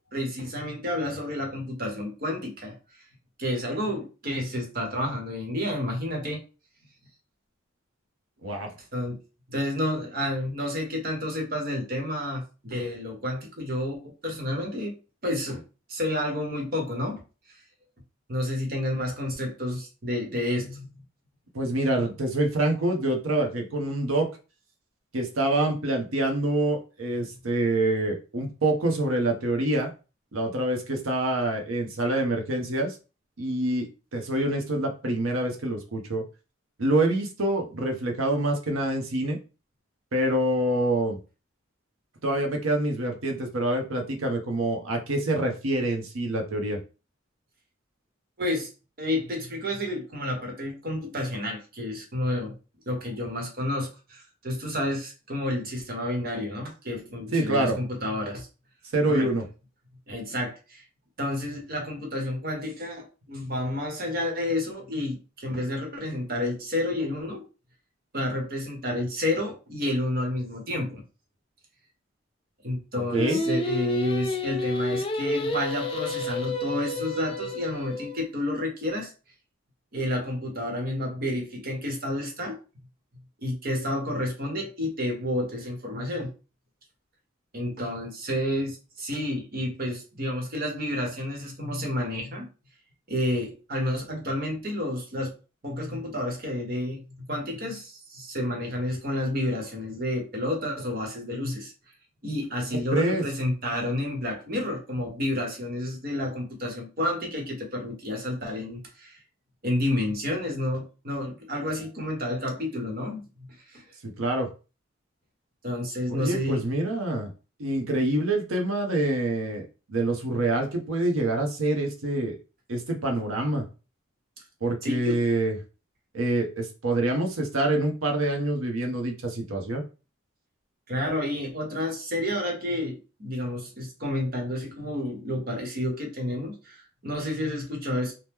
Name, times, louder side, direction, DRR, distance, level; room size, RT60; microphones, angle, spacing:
voice 1, 0.1-2.7 3.4-6.4 8.8-9.2 9.5-14.9 15.2-15.6 15.9-17.2 18.3-20.9 48.4-48.7 49.0-52.5 52.9-58.5 59.1-59.3 60.1-60.8 61.2-67.4 68.1-71.0 72.6-79.1 79.9-82.6 83.4-86.3 87.5-92.5 93.1-95.3 95.6-97.0 97.3-101.7 102.2-109.2 109.6-113.3 113.7-113.8 115.6-116.6 124.8-125.2 130.9-138.1, left 1 dB, 45° right, 1 dB, 0.9 m, -30 dB
voice 2, 21.5-24.3 25.1-29.9 30.3-33.0 33.4-33.9 34.1-36.2 36.8-39.4 40.1-41.2 42.2-46.8 57.3-57.8 58.9-59.4 72.9-73.4 102.9-103.2 114.0-114.5 116.1-117.3 117.6-122.4 122.7-123.6 124.6-125.6 126.1-129.8, right 1 dB, 90° right, 3 dB, 0.8 m, -26 dB
Singing, 73.1-78.3, left 2 dB, 25° left, 0.4 m, -30 dB
2.9 x 2.1 x 3.4 m, 0.32 s
head